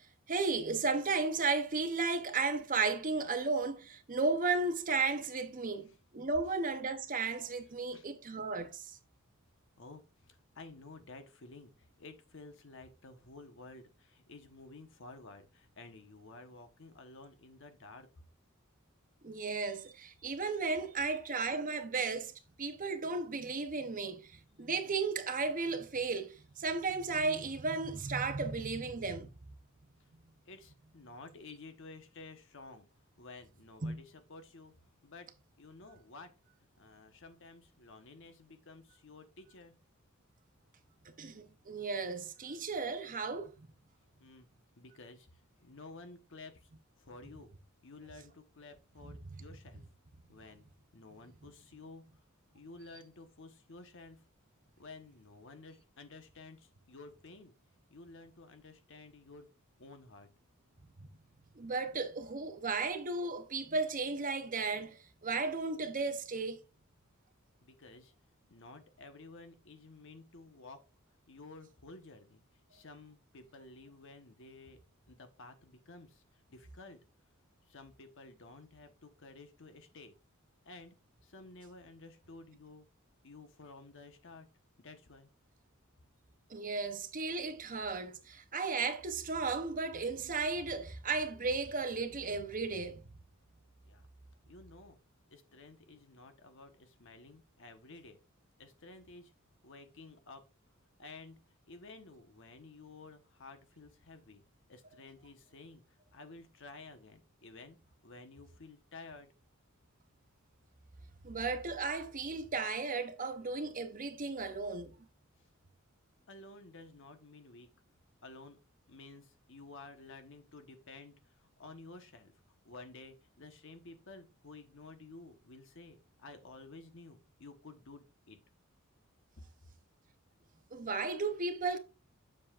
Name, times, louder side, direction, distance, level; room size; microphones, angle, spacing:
voice 1, 0.3-9.0 19.2-22.3 22.6-29.3 33.8-34.0 41.2-43.5 61.6-65.0 65.2-66.6 86.5-93.0 111.2-114.9 130.7-131.8, right 4 dB, 40° right, 0.8 m, -34 dB
voice 2, 9.8-11.7 12.0-18.1 30.4-32.9 33.2-34.7 35.0-35.3 35.6-36.3 36.8-39.8 44.2-44.5 44.8-45.3 45.6-46.7 47.0-47.5 47.8-49.8 50.3-50.7 50.9-52.0 52.5-54.2 54.8-57.5 57.9-59.5 59.8-60.3 67.6-68.1 68.5-70.8 71.3-74.8 75.1-77.0 77.7-80.1 80.6-81.0 81.2-82.9 83.2-84.5 84.8-85.3 93.8-94.1 94.5-95.0 95.3-98.2 98.6-99.3 99.6-100.4 101.0-101.4 101.7-104.4 104.7-105.8 106.1-107.8 108.0-109.3 116.3-117.7 118.2-118.6 118.9-122.3 122.6-128.4, left 3 dB, 60° left, 1.2 m, -53 dB
7.4 x 7.3 x 2.5 m
head